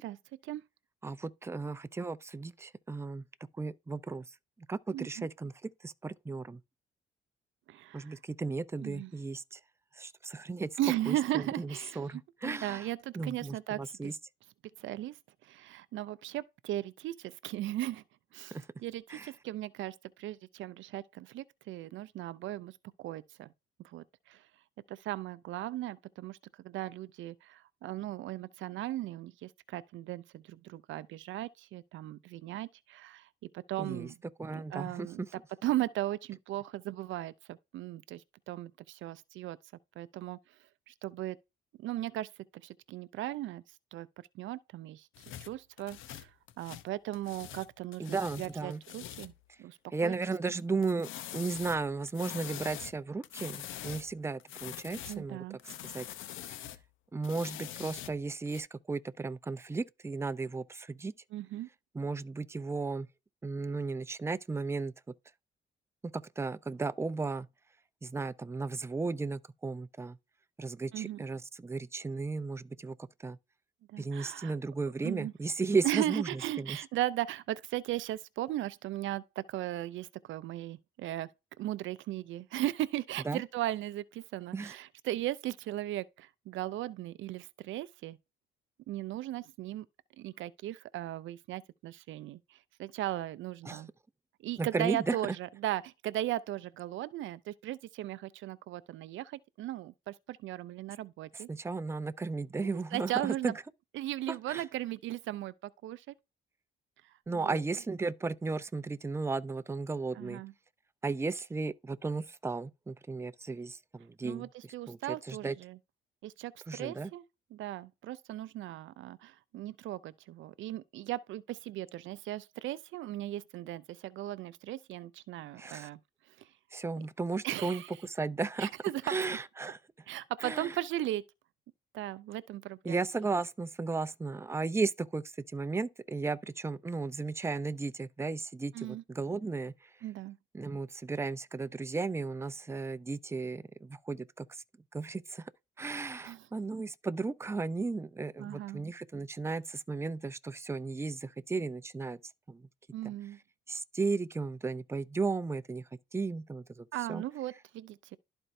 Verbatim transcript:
Здравствуйте. А вот, э, хотела обсудить, э, такой вопрос. Как вот Мгм. решать конфликты с партнером? Может быть, какие-то методы М. есть, чтобы сохранять спокойствие во время ссоры? Да, я тут, Ну, конечно, может, у так вас себе есть? специалист, но вообще теоретически теоретически, мне кажется, прежде чем решать конфликты, нужно обоим успокоиться. Вот. Это самое главное, потому что когда люди, а, ну, эмоциональные, у них есть такая тенденция друг друга обижать, э, там, обвинять, и потом, Есть такое, да. ам, да, потом это очень плохо забывается, м, то есть потом это все остается. Поэтому, чтобы, ну, мне кажется, это все таки неправильно, это с твой партнер, там есть чувства, а, поэтому как-то нужно Да, себя да. взять в руки и Я, успокоиться наверное, с даже ним. думаю, не знаю, возможно ли брать себя в руки. Не всегда это получается, я могу Да. так сказать. Может быть, просто если есть какой-то прям конфликт и надо его обсудить, Мгм. может быть, его, м, ну, не начинать в момент вот, ну, как-то, когда оба, не знаю, там, на взводе на каком-то, разгоче Мгм. разгорячены, может быть, его как-то Да. перенести на другое время, Мгм. если есть возможность, конечно. Да-да. Вот, кстати, я сейчас вспомнила, что у меня такое есть такое в моей, э, к мудрой книге Да? виртуальной записано, что если человек голодный или в стрессе, не нужно с ним никаких, а, выяснять отношений. Сначала нужно и когда я Накормить, да? тоже, да, когда я тоже голодная, то есть прежде чем я хочу на кого-то наехать, ну, пар с партнером или на работе, Сначала надо накормить, да, его? сначала нужно Так. ли либо накормить или самой покушать. Ну, а Вот. если, например, партнер, смотрите, ну ладно, вот он голодный, Ага. а если вот он устал, например, за весь там Ну день, вот то если есть устал, получается ждать тоже. Если человек в тоже, да? стрессе, да, просто нужно, а, не трогать его. И, м, я п по себе тоже. Если я в стрессе, у меня есть тенденция, если я голодная в стрессе, я начинаю, э, Все, то можете кого-нибудь покусать, да? запросто, а потом пожалеть. Да, в этом Я проблема тоже. согласна, согласна. А есть такой, кстати, момент. Я причем, ну, вот замечаю на детях, да, если дети вот М, голодные, да. э, мы вот собираемся, когда друзьями, у нас э, дети выходят, как с- говорится, ну, из-под рук, а они, э, вот у Ага. них это начинается с момента, что все, они есть захотели, и начинаются там вот какие-то М. истерики, мы туда не пойдем, мы это не хотим, там вот это вот А, все. ну вот, видите.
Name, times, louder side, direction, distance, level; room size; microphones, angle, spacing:
voice 1, 1.0-3.2 3.6-4.3 4.7-6.6 7.9-9.6 10.0-10.8 11.1-12.9 13.1-14.1 18.5-18.7 19.1-19.3 33.8-34.1 34.4-35.3 48.0-48.8 49.9-55.4 55.9-56.0 57.1-61.1 61.9-63.1 63.4-64.9 66.1-67.5 68.0-70.2 70.6-73.0 73.2-73.4 74.0-76.8 83.3-83.4 84.5-84.7 93.7-93.8 94.6-95.2 101.3-103.5 104.5-104.6 107.3-110.4 111.0-114.5 114.9-115.0 115.2-115.6 116.7-117.1 125.6-125.9 126.7-128.7 129.0-129.8 130.4-130.7 132.8-139.7 140.5-144.6 144.9-145.5 145.8-152.2 152.5-152.6 153.0-153.1 153.7-155.8 156.1-157.2, right 4 dB, 15° right, 0.5 m, -35 dB
voice 2, 4.9-5.3 7.7-8.2 8.8-9.1 10.8-14.1 14.8-15.2 15.4-18.0 18.3-22.7 23.0-23.5 23.8-24.4 24.9-26.4 26.6-33.3 33.5-34.2 34.5-35.2 35.6-39.6 40.0-40.4 40.9-41.4 41.8-42.3 42.6-43.6 43.9-44.1 44.3-45.1 45.4-46.3 46.6-49.3 49.6-49.8 50.0-50.1 50.7-50.9 55.1-55.6 61.3-61.7 70.9-71.2 73.9-74.6 75.0-75.3 75.8-81.3 81.6-88.2 88.9-89.9 90.2-93.9 94.4-101.5 102.6-103.6 103.9-105.5 105.8-106.1 107.3-107.6 110.1-110.5 114.2-115.8 116.2-117.2 117.5-126.0 126.4-126.5 127.4-127.9 128.6-129.1 130.1-131.2 131.9-133.0 138.7-139.0 140.0-140.4 146.2-146.5 148.4-148.8 152.9-153.4 156.9-158.2, right 14 dB, 75° right, 0.5 m, -37 dB
sound 1, 45.2-47.7 47.9-49.4 50.8-53.0 53.2-54.1 54.4-55.3 55.6-56.8 57.2-58.6, left 12 dB, 80° left, 0.7 m, -44 dB
12.0 x 4.4 x 2.6 m
cardioid pair, 90°, 20 cm